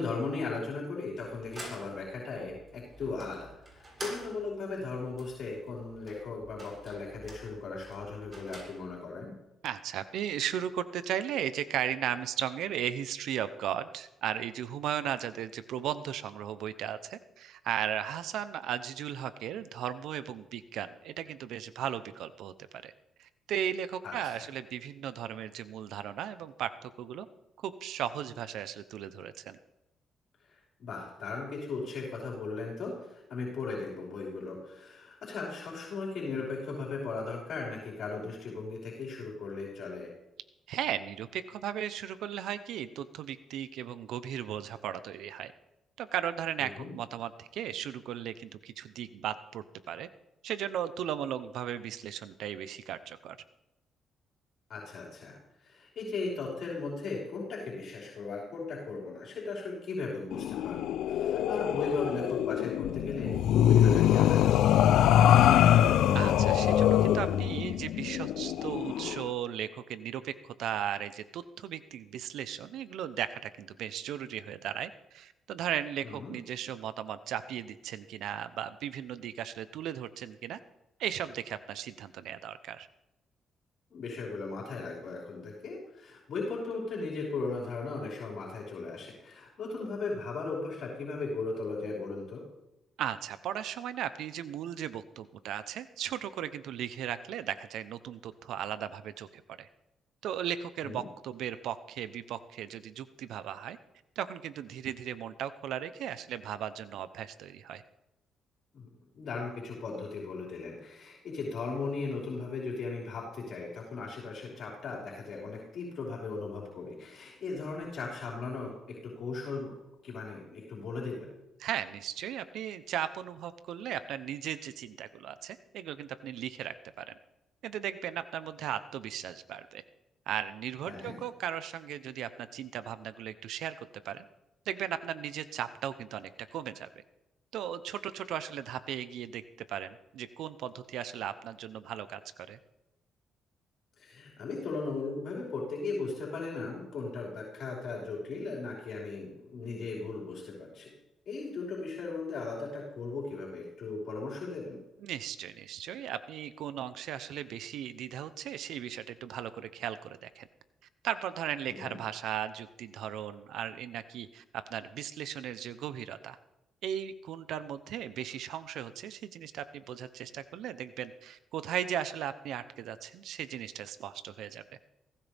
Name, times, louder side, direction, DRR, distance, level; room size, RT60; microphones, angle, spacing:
voice 1, 0.0-9.4 24.0-24.4 30.5-40.1 46.6-46.9 54.7-65.7 76.0-76.3 83.9-92.5 100.8-101.0 108.7-108.8 109.1-119.8 120.0-121.3 130.9-131.2 144.0-150.9 151.3-154.8 161.7-161.9, left 4 dB, 65° left, -3 dB, 5.6 m, -37 dB
sound 1, 1.1-9.2, right 1 dB, 30° right, 7.3 m, -48 dB
voice 2, 9.6-22.9 23.2-27.3 27.6-29.6 40.7-45.5 46.0-50.1 50.4-53.4 66.1-80.6 81.0-82.9 93.0-99.7 100.2-103.8 104.2-107.8 121.6-127.1 127.6-129.8 130.3-133.8 134.0-134.2 134.7-136.9 137.5-139.4 139.7-142.2 142.5-142.6 155.0-160.5 161.0-166.4 166.8-174.6, right 10 dB, 80° right, 13 dB, 0.9 m, -36 dB
sound 2, 60.3-69.3, left 10 dB, 80° left, 0.6 m, -24 dB
21.5 x 17.5 x 3.6 m, 0.93 s
cardioid pair, 90°, 0 cm